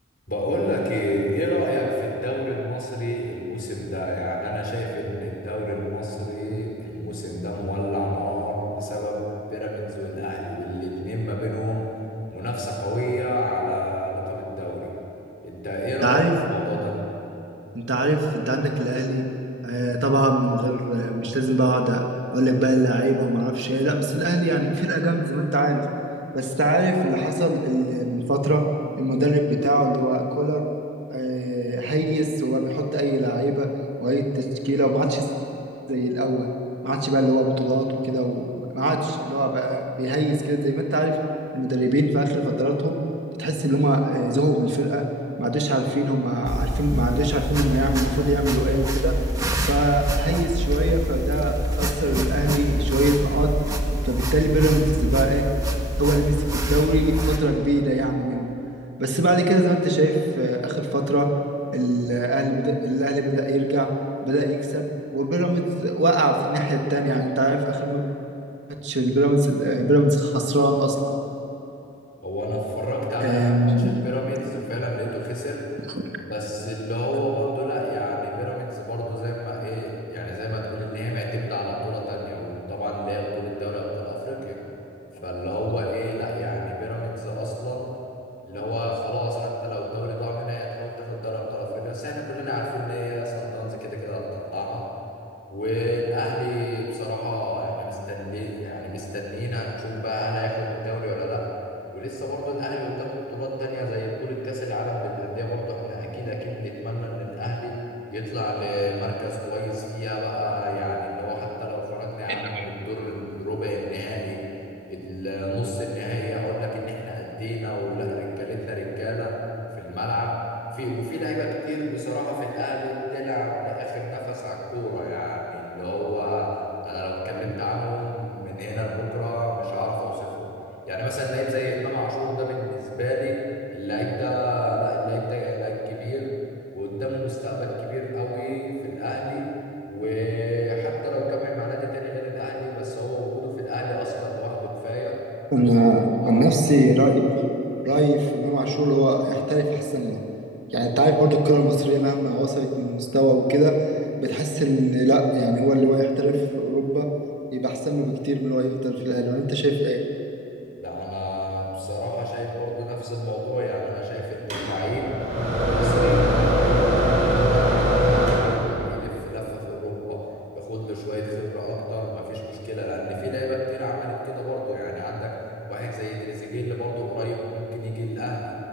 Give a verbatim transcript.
بقول لك ايه ايه رأيك في الدوري المصري الموسم ده؟ يعني انا شايف ان الدوري المصري الموسم ده مولع نار بسبب بيراميدز والاهلي، والاتنين ما بينهم منافسة قوية على لقب الدوري. انت ايه انت رأيك في عارف الموضوع ده؟ انت عارف انت عندك الاهلي. آه طبعا من غير آه، مش لازم بقى اقعد اقول لك بقى اللعيبه وما اعرفش ايه، لا بس الاهلي يعني فرقه جامده زي ما انت عارف. بس انت عارف اللي حصل ال- من فتره، المدرب بتاعه اللي هو كولر آه هيس، هو بيحط اي لعيبه واي تشكيله، وما عادش زي الاول. ما عادش بقى اللي هو بطولات وكده، وما عادش اللي هو بقى بيهيس كده زي ما انت عارف. المدربين في اخر فتراتهم بتحس ان هم آه، زهقوا من الفرقه، ما عادوش عارفين هم عارفين ما عادوش عارفين هم يعملوا المفروض يعملوا ايه وكده. فهيس شويه، فده اثر الاهلي شويه نقاط. فبالتالي بيراميدز بقى ايه، هو اللي مسك الدوري فتره كبيره يعني منه. بس بعد كده زي ما انت شايف آه، اخر فتره الاهلي بدا الاهلي بدا يرجع، بدا يكسب، وبيراميدز وقع في الناحيه التانيه. يعني انت عارف اخر ماتش البيراميدز آه، بيراميدز خسران اصلا. هو انا اتفرجت على ماتش آم، البيراميدز فعلا لقيته خسر، بس اللي هو برضه لا، يعني بيراميدز برضه زي ما ايه، يعني زي ما تقول ان هي معتمدة على بطولة تانية، وطبعا اللي هي بطولة دوري ابطال افريقيا. فاللي هو ايه، لا يعني بيراميدز اصلا اللي هو خلاص، حتى لو الدوري ضاع منها هي تحاول تاخد دوري ابطال افريقيا، بس احنا كلنا عارفين ان هي صن داونز كده كده هتقطعها. والاهلي بصراحه احنا مستنيين، يعني مستنيين هنشوف بقى هل هياخد الدوري ولا لا. ولسه برضه الاهلي قدامه بطولات تانية زي بطوله كاس العالم للانديه، برضه احنا اكيد اكيد نتمنى ان الاهلي يطلع لمركز كويس فيها بقى، يعني اللي هو حتى لو خرجنا يا عم من دور الربع النهائي، النص النهائي، اقول لك ان احنا ادينا ولا رجالتنا رجاله في الملعب. في وفي لعيبه كتير بصراحه في الاهلي بتلعب لاخر نفس على الكوره، يعني اللي هو انا لو اتكلمت عنهم من هنا لبكره مش هعرف اوصفهم. يعني مثلا لعيب زي امام عاشور ده بالنسبه لي، اللعيب ده لا اللعيب ده لعيب كبير وقدامه مستقبل كبير قوي في الاهلي. وحتى لو كمل مع نادي تاني غير الاهلي، بس هو وجوده في الاهلي اصلا لوحده كفايه. انا عن نفسي رايي رايي في امام عاشور اللي هو يحترف احسن له. يعني انت عارف برضو الكره المصريه مهما وصلت من مستوى وكده، بتحس ان لا، يعني هو اللي هو يحترف في اوروبا يبقى احسن له بكتير من هو يفضل في الاهلي. وانت شايف ايه؟ لا انا بصراحه شايف برضه نفس الموضوع، يعني انا شايف ان اللعيب المصري يروح يلف لفه في اوروبا، ياخد له شويه خبره اكتر، مفيش مشكله، لان في لعيبه كتير عملت كده برضه. يعني عندك واحد زي تريزيجيه اللي برضه قريب ممكن يجي الاهلي.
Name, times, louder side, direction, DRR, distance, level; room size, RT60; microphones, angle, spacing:
voice 1, 0.3-9.2 9.5-11.9 12.3-14.9 15.4-16.2 16.5-17.0 72.2-75.7 76.2-84.6 85.2-88.0 88.5-94.9 95.5-101.5 101.9-107.8 108.1-114.4 114.9-119.4 119.8-120.4 120.7-130.5 130.9-133.4 133.7-136.3 136.7-139.5 139.9-145.2 145.6-145.9 146.2-146.5 160.8-165.2 165.5-170.3 170.6-175.3 175.7-178.6, equal, 55° left, -1 dB, 5.7 m, -29 dB
voice 2, 16.0-16.3 17.7-19.2 19.6-22.0 22.3-25.8 26.3-28.6 29.0-30.6 31.1-33.7 34.0-35.3 35.9-36.5 36.8-41.1 41.5-43.0 43.4-45.0 45.4-49.1 49.6-53.5 54.0-55.5 56.0-58.5 59.0-61.3 61.7-63.9 64.2-64.9 65.1-68.0 68.8-71.2 73.2-73.9 112.3-112.4 145.5-147.4 147.8-150.2 150.7-153.7 154.2-157.1 157.5-160.0, right 1 dB, 75° right, 2 dB, 2.6 m, -22 dB
sound 1, 46.5-57.4, equal, 20° right, 1.7 m, -25 dB
sound 2, 164.5-169.0, equal, 40° right, 5.7 m, -21 dB
26.0 x 19.5 x 8.1 m, 2.9 s
head